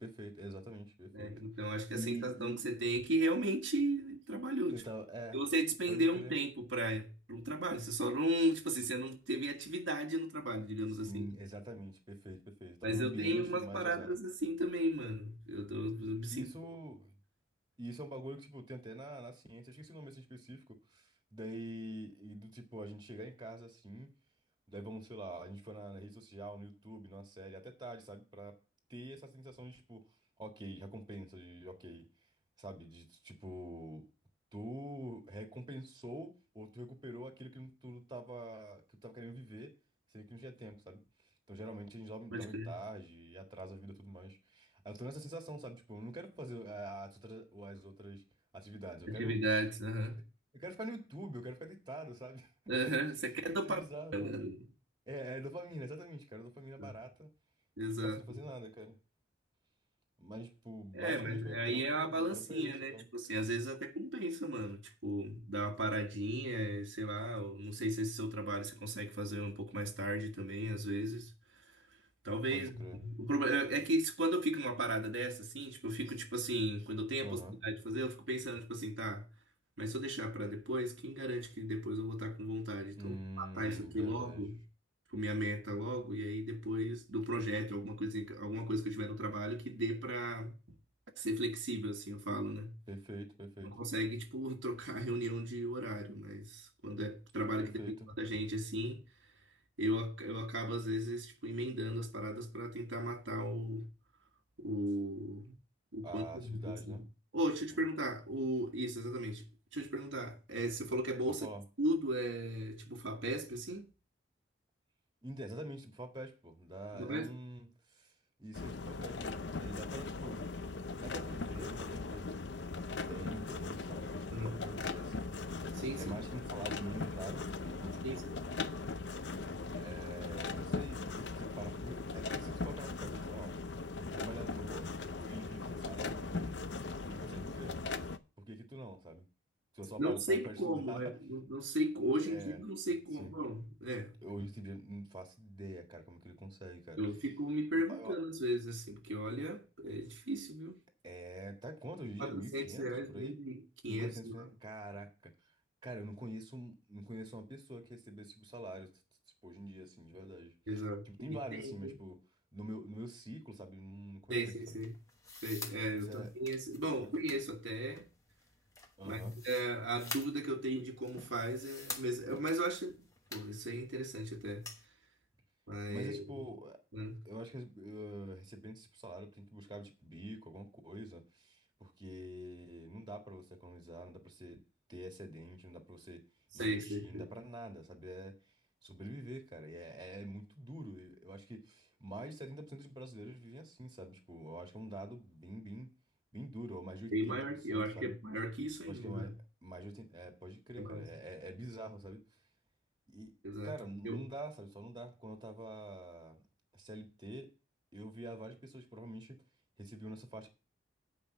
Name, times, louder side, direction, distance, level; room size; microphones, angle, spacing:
voice 1, 0.0-1.3 1.9-2.6 4.7-5.4 5.9-6.3 11.0-14.1 16.3-17.1 17.8-20.6 20.9-24.1 24.7-28.6 28.9-30.0 30.4-32.1 32.6-34.1 34.5-39.7 40.1-41.0 41.5-48.2 48.5-49.4 50.5-52.5 52.8-52.9 53.6-54.3 55.1-57.3 57.8-58.9 60.2-63.1 72.5-73.0 77.2-77.6 83.0-84.6 92.9-93.7 97.6-98.1 106.0-107.0 107.7-107.8 111.4-111.6 115.2-118.1 118.4-120.5 121.0-125.3 125.9-128.2 129.7-133.5 134.0-134.9 135.2-136.6 137.0-137.8 138.5-139.3 139.7-141.0 142.1-142.6 143.1-143.3 144.2-147.0 147.9-148.2 151.0-153.4 153.8-155.3 155.8-158.9 159.4-160.8 161.0-162.2 162.5-164.8 165.9-166.3 166.8-167.1 169.0-169.3 175.9-176.8 177.2-184.6 184.9-186.2 186.5-188.4 188.8-195.9 196.3-198.1 198.8-202.2 203.1-203.3 203.6-206.4 206.7-207.5 207.9-209.4 209.8-210.5, right 1 dB, 25° right, 1.7 m, -46 dB
voice 2, 1.1-4.8 5.3-11.3 12.8-16.5 42.3-42.7 49.1-50.2 52.7-53.8 54.1-54.7 56.8-56.9 57.8-58.4 60.9-71.3 72.2-79.3 79.8-84.6 85.1-90.5 91.2-92.7 93.6-99.0 99.8-103.9 104.6-105.6 105.9-107.0 107.3-109.5 109.7-111.5 111.8-113.9 116.9-117.3 124.3-124.6 125.7-126.2 128.0-128.4 140.0-144.2 147.0-150.8 152.2-154.5 160.7-161.9 164.3-165.0 165.4-168.1 169.0-174.7 175.7-176.5 176.9-177.2 186.6-187.3 197.1-199.3 200.8-201.1 203.4-203.7 204.0-204.2, right 1 dB, 85° right, 1.4 m, -36 dB
sound 1, 118.5-138.2, left 3 dB, 65° left, 0.7 m, -40 dB
sound 2, 164.6-174.8, left 3 dB, 15° left, 1.1 m, -49 dB
8.8 x 5.2 x 7.4 m
head